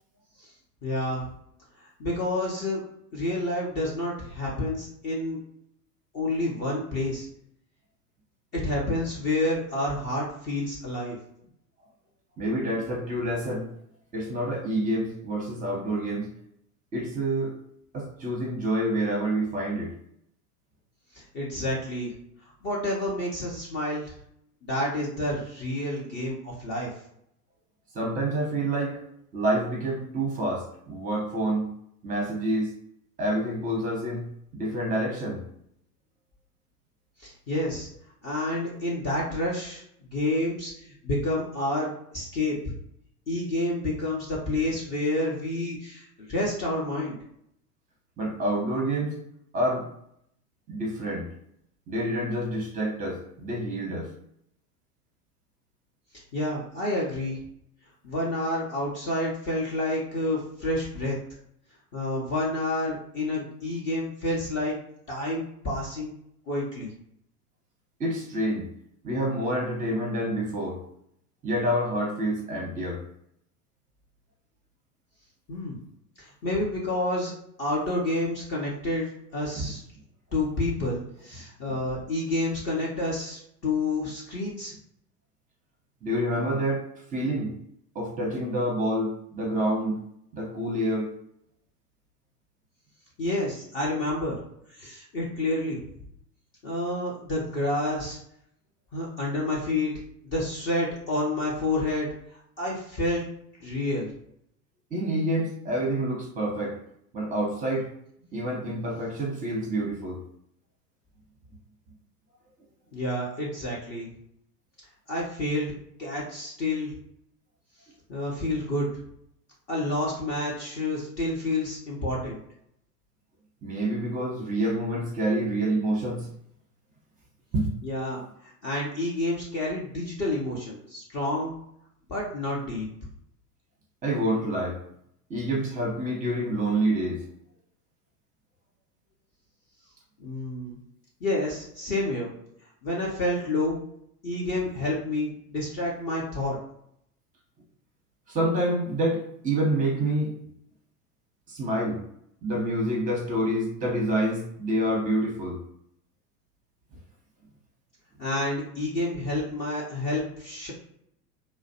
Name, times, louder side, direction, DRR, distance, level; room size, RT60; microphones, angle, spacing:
voice 1, 0.8-1.2 2.0-2.8 3.1-5.4 6.1-7.3 8.5-11.2 21.1-22.1 22.6-24.1 24.6-26.9 37.2-37.9 38.2-41.9 42.1-42.6 43.3-47.2 56.3-57.4 58.0-61.2 61.9-64.8 65.1-66.1 66.5-66.9 75.5-75.8 76.2-77.3 77.6-79.8 80.3-84.7 93.2-94.4 94.7-95.8 96.6-98.2 98.9-99.9 100.2-102.1 102.6-103.2 103.6-104.1 112.9-114.1 115.1-115.7 116.0-116.9 118.1-118.9 119.7-122.4 127.8-131.5 132.1-132.9 140.2-140.8 141.2-142.3 142.8-143.8 144.2-146.6 158.2-160.7, left 1 dB, 25° left, -4 dB, 0.5 m, -29 dB
voice 2, 12.4-13.7 14.1-16.3 16.9-17.5 17.9-19.9 27.9-29.0 29.3-31.6 32.0-32.7 33.2-34.3 34.5-35.4 48.2-49.1 49.5-49.9 50.7-51.3 51.9-54.1 68.0-68.7 69.0-70.8 71.4-73.0 79.5-79.7 86.0-87.5 87.9-90.0 90.3-91.1 104.9-106.8 107.1-107.9 108.3-110.2 123.6-126.3 127.5-127.7 134.0-134.8 135.3-137.2 148.3-150.3 151.5-152.0 152.4-155.6, right 1 dB, 15° right, -2 dB, 0.7 m, -27 dB
2.4 x 2.0 x 2.6 m, 0.72 s
figure-of-eight pair, 95°, 47 cm